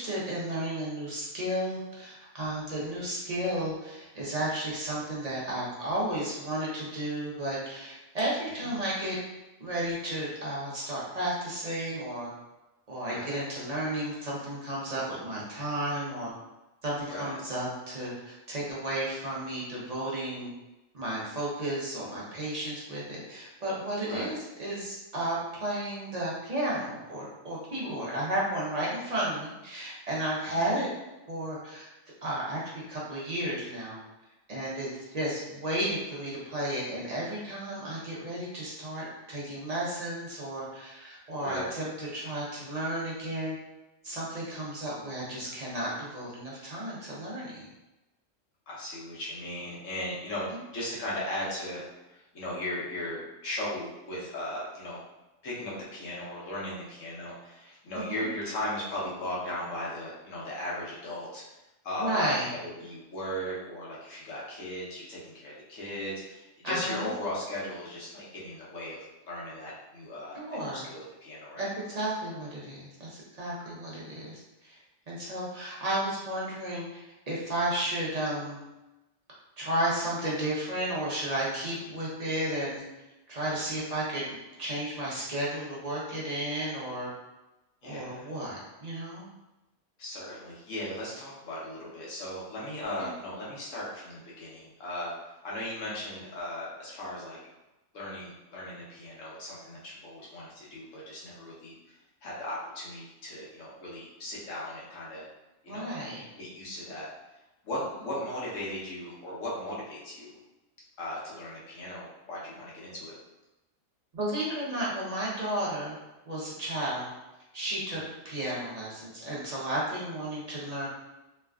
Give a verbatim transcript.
Interested in learning a new skill. Um, the new skill is actually something that I've always wanted to do, but every time I get ready to uh, start practicing or or I get into learning, something comes up with my time or something Right. comes up to take away from me devoting my focus or my patience with it. But what it Right. is is uh, playing the piano or or keyboard. I have one right in front of me and I've had it for uh, actually a couple of years now, and it's just waiting for me to play it. And every time I get ready to start taking lessons or or I Right. attempt to try to learn again, something comes up where I just cannot devote enough time to learning. I see what you mean. And you know, Mhm. just to kind of add to, you know, your your struggle with uh, you know, picking up the piano or learning the piano, you know, your Mhm. your time is probably bogged down by the, you know, the average adult. Uh, whether Right. whether it be work or like if you got kids, you're taking care of the kids. Just your Uh-huh. overall schedule is just like getting in the way of learning that new uh that new Sure. skill with the piano, right? That's exactly what it is. That's exactly what it is. And so I was wondering if I should um try something different, or should I keep with it and try to see if I can change my schedule to work it in or or Yeah. what, you know? Certainly. Yeah, let's talk about it a little bit. So let me uh, Okay. you know, let me start from the beginning. Uh I know you mentioned uh as far as like learning learning the piano, it's something that you've always wanted to do, but just never really had the opportunity to, you know, really sit down and kind of, you know, Right. get used to that. What what Mhm. motivated you or what motivates you uh to learn the piano? Why'd you want to get into it? Believe it or not, when my daughter was a child, she took piano lessons, and so I've been wanting to learn.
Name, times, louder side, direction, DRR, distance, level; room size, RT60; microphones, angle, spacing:
voice 1, 0.0-9.2 9.6-12.3 12.9-16.3 16.8-20.5 20.9-30.9 31.3-31.9 32.2-34.0 34.5-43.5 44.0-47.7 50.5-50.6 57.9-58.3 62.0-62.5 66.6-67.1 70.3-70.9 71.6-74.8 75.1-78.6 79.6-82.8 83.3-87.1 87.8-89.3 93.0-93.1 105.7-106.3 114.1-116.0 116.3-117.1 117.5-120.9, right 1 dB, 40° right, -6 dB, 0.7 m, -33 dB
voice 2, 30.4-30.8 41.4-41.7 48.7-55.0 55.4-61.4 61.8-71.7 83.5-83.8 87.8-88.3 90.0-97.4 97.9-102.0 102.2-105.3 105.6-105.9 106.4-107.1 107.6-110.3 111.0-113.1, left 1 dB, 80° left, -6 dB, 1.3 m, -37 dB
3.1 x 2.4 x 2.3 m, 0.99 s
omnidirectional pair, 1.3 m